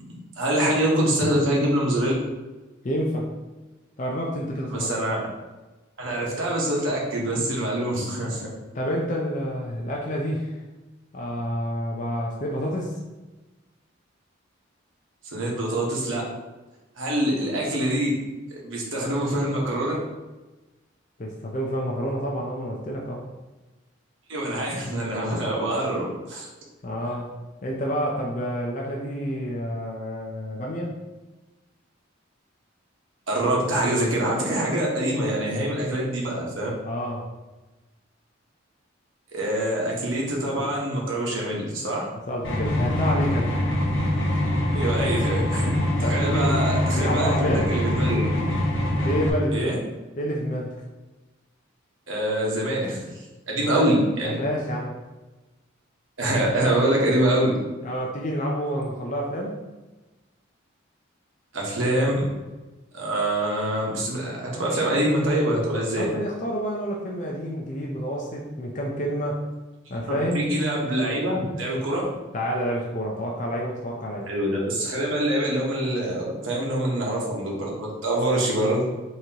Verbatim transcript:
هل الحاجة دي ممكن تستخدم فيها جبنة موزاريلا؟ ينفع. قربت انت كده بس خلاص. أنا أنا عرفتها بس قلت أكد بس المعلومة. طب انت ال- الاكله دي آه بس- بطاطس. صينية بطاطس لا. هل الأكلة دي بيستخدموا فيها المكرونة؟ بيستخدموا فيها مكرونه طبعا، اه ما انا قلت لك اهو. أيوة أنا عارف. أنا أنا بقرب. اه انت بقى، طب الاكله دي آه باميه. قربت حاجة زي كده، على فكرة حاجة قديمة يعني، هي من الأكلات دي بقى فاهم. اه آه، أكلتي طبعا مكرونة بشاميل صح؟ وصلت كده، سهلتها عليك انا. أيوة أيوة. تخيل بقى تخيل لا بقى الأكل حرفيا. اللي في دماغي إيه؟ ايه اللي في بالك إيه؟ دلوقتي؟ ايه اللي في دماغك؟ آه زبانخ. قديمة لا قوي يعني. فراخ يا عم. أنا بقول لك قديمة قوي. اه تيجي نلعبوا نخليها افلام. أفلام. آه بس هتبقى أفلام قديمة طيب ولا هتبقى إزاي؟ اه اختاروا بقى، انا اقول لك فيلم قديم جديد متوسط من كام كلمه. انا طب فاهم. تيجي نلعب لعيبة لعبة كورة؟ تعالى لعبه كوره، توقع لعيبه وانت تتوقع لعيبه. حلو ده، بس خلينا بقى اللعيبة اللي هم ال- فاهم اللي هم اللي نعرفهم دول برضه، ما تأفرش برضه.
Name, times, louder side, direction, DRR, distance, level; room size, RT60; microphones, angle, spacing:
voice 1, 0.4-2.1 4.7-5.2 6.0-8.4 15.3-16.2 17.0-18.1 18.5-20.0 24.3-26.5 33.3-36.7 39.3-42.0 44.7-45.6 46.0-48.2 49.5-49.7 52.1-53.1 53.5-54.4 56.2-57.5 61.5-62.2 62.9-66.0 70.1-72.0 74.3-78.8, right 1 dB, 75° right, -2 dB, 1.2 m, -25 dB
voice 2, 2.8-3.3 4.0-4.9 8.7-10.6 11.1-13.0 21.2-23.2 26.8-27.3 27.6-30.9 36.8-37.3 42.3-43.5 46.0-47.7 49.0-49.8 50.2-50.7 53.6-54.0 54.3-54.9 57.8-59.6 65.9-69.4 69.9-70.4 71.9-74.3, equal, 40° left, -2 dB, 0.5 m, -28 dB
sound 1, 42.4-49.3, left 1 dB, 70° left, 0.9 m, -24 dB
5.6 x 3.0 x 2.9 m, 1.1 s
head